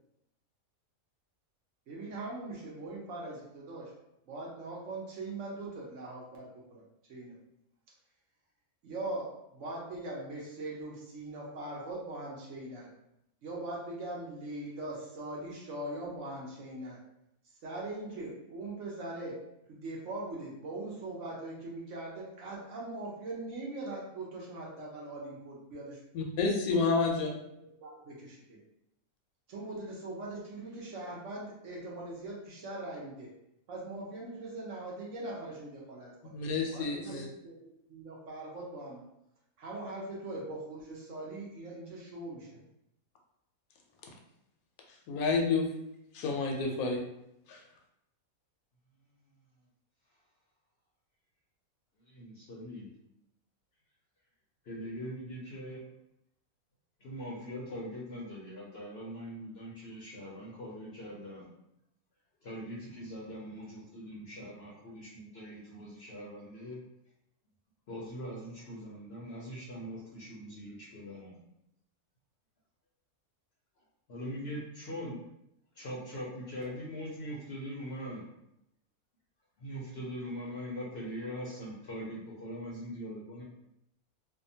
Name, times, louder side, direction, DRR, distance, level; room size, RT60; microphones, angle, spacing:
voice 1, 1.9-3.9 4.3-6.8 7.1-7.3 8.8-12.9 13.4-17.0 17.6-19.4 19.7-26.0 27.8-28.6 29.5-33.3 33.7-36.1 36.7-37.6 37.9-39.0 39.6-42.5, right 2 dB, 65° right, -3 dB, 0.9 m, -41 dB
voice 2, 26.1-27.3 36.3-37.3 45.1-45.7 46.1-47.0 47.5-47.6, left 4 dB, 80° left, 1 dB, 1.0 m, -29 dB
voice 3, 52.0-52.9 54.6-55.8 57.0-61.5 62.4-66.8 67.9-71.4 74.1-75.2 75.7-78.3 79.6-83.4, equal, 60° left, -5 dB, 0.7 m, -42 dB
2.7 x 2.2 x 2.6 m, 0.81 s
omnidirectional pair, 1.5 m